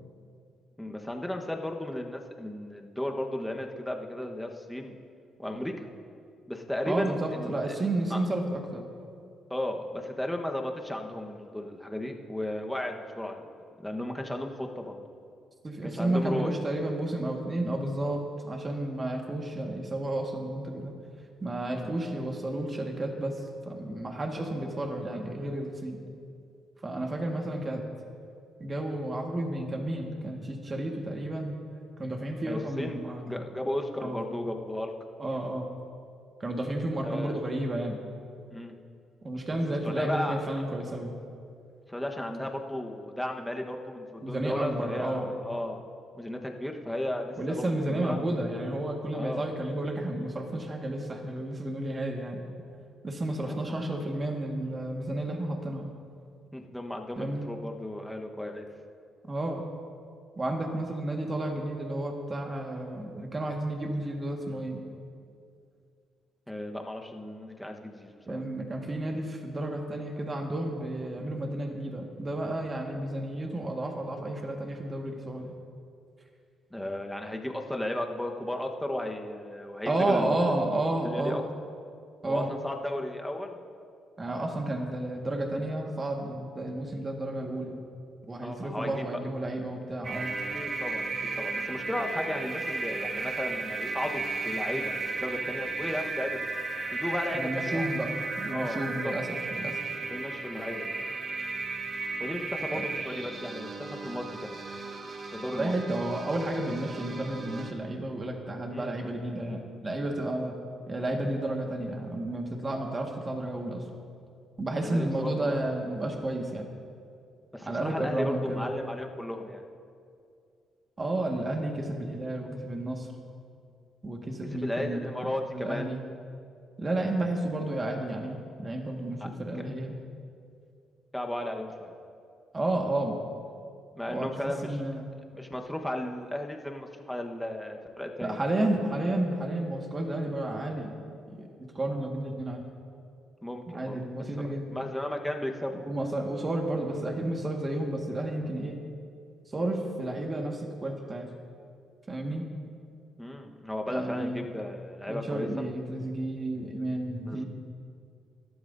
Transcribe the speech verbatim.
بس عندنا مثال برضو من الناس، من الدول برضو اللي عملت كده قبل كده، اللي هي الصين وامريكا. بس اه تقريبا بالظبط، لا ال... الصين الصين اه صرفت اكتر. آه، بس تقريبا ما ظبطتش عندهم برضو الحاجه دي، ووقعت بسرعه لانه ما كانش عندهم خطه برضو، ما كانش الصين ما عندهم كملوش رؤيه. تقريبا موسم او اتنين، اه بالظبط، عشان ما عرفوش يسوقوا اصلا المنتج ده، ما عرفوش يوصلوه لشركات، بس فما حدش اصلا بيتفرج يعني غير الصين. فانا فاكر مثلا كانت جو عطولة مين كان مين كان تشي- تشاريتو تقريبا، كانوا دافعين فيه رقم الصين اه. ج- جابوا اوسكار اه برضو، جابوا هالك. اه آه. كانوا دافعين فيهم ارقام برضو آه. غريبة يعني. مم. والمشكلة ان بس زيادة السعوديه اللعيبة دي كانت بقى، فعلا كويسة أوي. السعوديه عشان عندها برضو دعم مالي برضو من صندوق ميزانية الدوله، فهي أكبر اه. اه ميزانيتها كبير، فهي لسه ولسه برضو الميزانية بتقولها. موجودة يعني، هو كل ما يطلعوا اه. يتكلموا يقول لك احنا ما صرفناش حاجة لسه، احنا لسه بنقول يا هادي يعني، لسه ما صرفناش عشرة في المية من الميزانية اللي احنا حاطينها. هم عندهم فاهمني؟ البترول برضو حلو كويس. اه. وعندك مثلا نادي طالع جديد اللي هو بتاع آه، اللي كانوا عايزين يجيبوا جديد ده اسمه ايه؟ آه لا معرفش النادي كان عايز يجيب زيزو بصراحه. كان كان في نادي في الدرجة التانية كده عندهم بيعملوا مدينة جديدة، ده بقى يعني ميزانيته أضعاف أضعاف أي فرقة تانية في الدوري السعودي. آه يعني هيجيب اصلا لعيبه اكبر كبار اكتر، وهي وهيجذب اه اه اه الدنيا دي اه اكتر. هو اه. اصلا صعد دوري اول. يعني اصلا كانت درجة تانية، صعد الموسم ده الدرجة الأولى، اه فهو وهيصرفوا بقى هيجيب بقى. وهيجيبوا لعيبة وبتاع اه. اكيد طبعا، اكيد طبعا، بس المشكله في حاجه، يعني الناس اللي يعني مثلا لما يصعدوا بلعيبه من الدرجه الثانيه وياخد اللعيبه دي، يجيبوا بقى لعيبه بيمشوهم ثانيه. بقى، اه بيمشوهم بالظبط، للأسف للأسف. بيمشوا اللعيبه دي. ودي مش بتحصل برضه في السعوديه بس، يعني بتحصل في مصر كمان، في الدوري في أي حتة، المصري. هو أول حاجة بيمشي المدرب، بيمشي اللعيبة ويقول لك تعال هات بقى امم. لعيبة جديدة، يعني لعيبة بتبقى اللعيبة دي درجة تانية يعني، ما بتطلع ما بتعرفش تطلع درجة أولى أصلا. وبحس انا إن نفسي الموضوع برضه، ده مبقاش كويس يعني. بس على الأقل بصراحه الاهلي كرموا برضه كده. معلم عليهم كلهم يعني. اه الأهلي كسب الهلال وكسب النصر، وكسب كسب مين العين تاني الاماراتي كمان. الأهلي. لا العين بحسه برضو يا عادي يعني، العين برضو مش ع- الفرقة اللي ك- هي. كعبوا عالي عليهم شويه، اه اه. مع هو انهم فعلا تحس مش ان مش مصروف على الاهلي زي ما مصروف على الفرق لا التانيه. حاليا حاليا حاليا هو سكواد الاهلي بقى عادي، يتقارن ما بين الاتنين عادي. ممكن عادي ممكن بس بسيطة جدا. مهما ما كان بيكسبوا. ومص- وصارف برضو، بس اكيد مش صارف زيهم، بس الاهلي يمكن ايه، صارف في لعيبة نفس الكواليتي بتاعتهم. فاهمني؟ امم هو بدأ فعلا يعني يجيب آه، لعيبه بن كويسه. شرقي، تريزيجيه، امام، بز- دي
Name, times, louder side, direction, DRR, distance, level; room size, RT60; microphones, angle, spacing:
voice 1, 0.8-4.9 5.4-5.9 6.5-7.6 8.1-8.2 9.5-13.5 13.8-15.0 15.8-16.6 21.7-21.9 32.5-33.0 33.3-34.9 37.0-37.4 38.5-38.8 39.8-40.4 41.9-45.8 46.1-47.6 47.9-48.2 49.1-49.5 53.4-53.6 56.5-58.7 66.5-68.1 76.7-80.6 81.0-81.4 82.2-83.6 88.4-89.2 90.5-96.5 96.9-97.9 98.5-99.1 100.1-100.9 102.2-104.6 105.3-105.7 108.7-109.0 114.8-115.5 117.5-119.6 124.5-125.9 129.2-129.3 131.1-131.9 133.9-134.8 135.3-138.4 143.4-144.0 144.4-145.9 153.2-155.5 157.2-157.4, left 1 dB, 5° left, 2 dB, 1.3 m, -34 dB
voice 2, 6.8-8.9 15.6-20.9 21.4-26.0 26.8-27.9 28.6-31.6 32.0-33.2 34.0-34.2 35.2-35.7 36.4-38.0 39.2-41.1 44.2-45.3 47.4-52.4 53.0-55.9 57.2-57.4 59.3-59.6 60.3-64.8 68.3-75.5 79.9-81.4 82.2-82.5 84.2-87.8 88.3-90.4 97.3-99.9 102.7-102.9 105.6-110.6 110.9-113.8 114.6-116.7 117.6-118.7 121.0-123.1 124.0-125.1 125.5-126.0 126.8-129.9 132.5-133.2 134.0-135.0 138.2-142.7 143.7-144.8 145.7-148.8 149.5-151.3 152.1-152.4 153.9-154.4 155.1-157.4, right 1 dB, 30° right, 2 dB, 1.7 m, -32 dB
sound 1, 90.0-107.7, right 3 dB, 45° right, 1.1 m, -35 dB
19.5 x 12.5 x 2.7 m, 2.3 s
cardioid pair, 90°, 0 cm